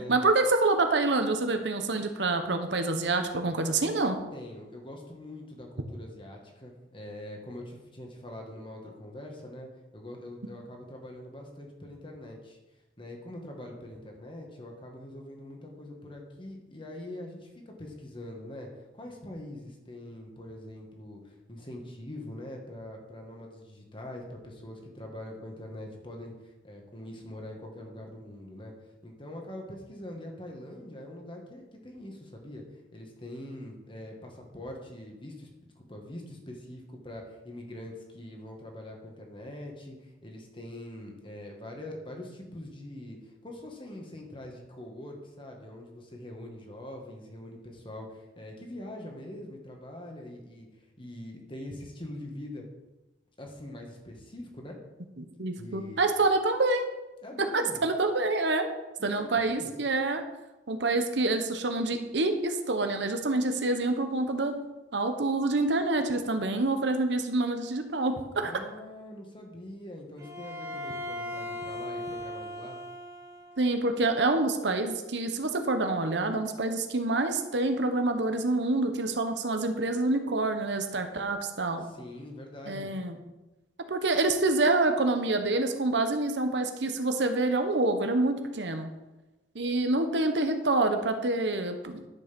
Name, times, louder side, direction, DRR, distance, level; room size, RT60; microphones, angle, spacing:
voice 1, 0.0-4.2 55.2-56.9 57.4-58.7 59.0-60.2 60.7-64.5 64.9-68.5 73.6-81.8 82.7-83.2 83.9-88.9 89.5-92.0, right 2 dB, 70° right, 6 dB, 1.1 m, -27 dB
voice 2, 4.3-12.6 13.0-32.6 32.9-52.7 53.4-54.8 55.5-56.1 57.2-57.9 59.0-59.7 68.5-72.8 81.8-82.9, left 1 dB, 30° left, 1 dB, 1.8 m, -43 dB
Bowed string instrument, 70.2-73.6, left 1 dB, 20° right, 2.8 m, -38 dB
10.5 x 6.9 x 5.3 m, 1.0 s
head